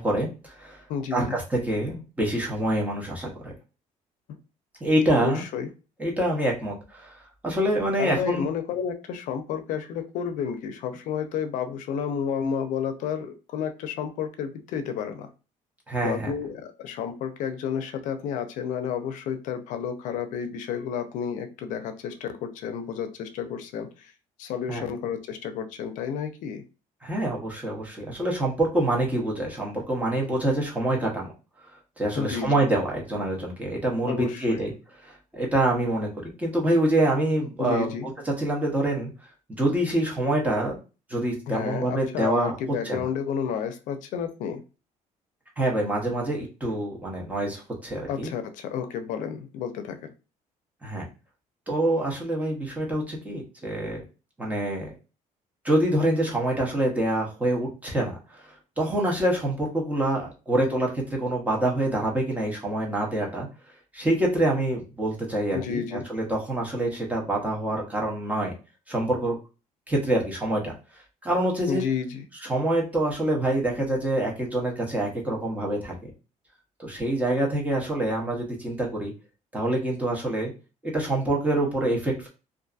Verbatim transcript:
করে, জি, তার কাছ থেকে বেশি সময়ে মানুষ আশা করে। এইটা, অবশ্যই। এইটা আমি একমত। আসলে মানে আর ভাই এখন মনে করেন একটা সম্পর্কে আসলে করবেন কি? সবসময় তো এই বাবু সোনা, মুয়া, মুয়া বলা তো আর কোন একটা সম্পর্কের ভিত্তি হইতে পারে না। তো হ্যাঁ, আপনি হ্যাঁ। আ সম্পর্কে একজনের সাথে আপনি আছেন মানে অবশ্যই তার ভালো খারাপ এই বিষয়গুলো আপনি একটু দেখার চেষ্টা করছেন, বোঝার চেষ্টা করছেন, হ্যাঁ, সলিউশন করার চেষ্টা করছেন, তাই নয় কি? হ্যাঁ, অবশ্যই, অবশ্যই। আসলে সম্পর্ক মানে কি বোঝায়? সম্পর্ক মানেই বোঝায় যে সময় কাটানো। যে আসলে জি, জি, সময় দেওয়া একজন আরেকজনকে। এটা মূল ভিত্তি অবশ্যই। এটাই। এটা আমি মনে করি। কিন্তু ভাই ওই যে আমি আ জি, জি। বলতে চাচ্ছিলাম যে ধরেন যদি সেই সময়টা যদি হ্যাঁ, তেমনভাবে আচ্ছা দেওয়া আপনার কি হচ্ছে না। ব্যাকগ্রাউন্ডে কোনো নয়েজ পাচ্ছেন আপনি? হ্যাঁ ভাই, মাঝে, মাঝে একটু মানে নয়েজ হচ্ছে আরকি। আচ্ছা, আচ্ছা। ওকে বলেন, বলতে থাকেন। হ্যাঁ, তো আসলে ভাই বিষয়টা হচ্ছে কি যে মানে যদি ধরেন যে সময়টা আসলে দেয়া হয়ে উঠছে না, তখন আসলে সম্পর্কগুলা গড়ে তোলার ক্ষেত্রে কোনো বাধা হয়ে দাঁড়াবে কিনা এই সময় না দেয়াটা, সেই ক্ষেত্রে আমি বলতে চাই জি, আরকি যে জি। আসলে তখন আসলে সেটা বাধা হওয়ার কারণ নয়। সম্পর্কর ক্ষেত্রে আরকি সময়টা। কারণ হচ্ছে যে জি, জি। সময় তো আসলে ভাই দেখা যায় যে একেকজনের কাছে একেক রকমভাবে থাকে। তো সেই জায়গা থেকে আসলে আমরা যদি চিন্তা করি, তাহলে কিন্তু আসলে এটা সম্পর্কের উপরে ইফেক্ট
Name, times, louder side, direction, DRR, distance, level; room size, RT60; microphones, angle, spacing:
voice 1, 0.0-0.8 1.1-3.5 4.8-5.4 6.0-7.2 7.4-8.5 15.9-16.3 24.7-24.9 27.0-31.3 32.0-34.7 35.0-39.1 39.5-40.8 41.1-42.6 42.8-43.0 45.6-48.3 50.8-51.1 51.7-54.0 54.4-54.9 55.6-63.5 63.9-68.5 68.9-69.4 69.9-70.8 71.2-71.8 72.4-76.1 76.8-79.1 79.5-80.5 80.8-82.3, right 1 dB, 10° right, -2 dB, 0.8 m, -26 dB
voice 2, 0.9-1.4 4.3-4.4 5.2-5.7 8.0-15.3 16.0-24.1 24.4-26.6 32.2-32.6 34.1-34.6 37.6-38.1 41.5-44.6 48.1-50.1 65.5-66.0 71.7-72.2, left 7 dB, 80° left, 8 dB, 0.5 m, -31 dB
2.6 x 2.5 x 2.4 m, 0.32 s
cardioid pair, 145°, 13 cm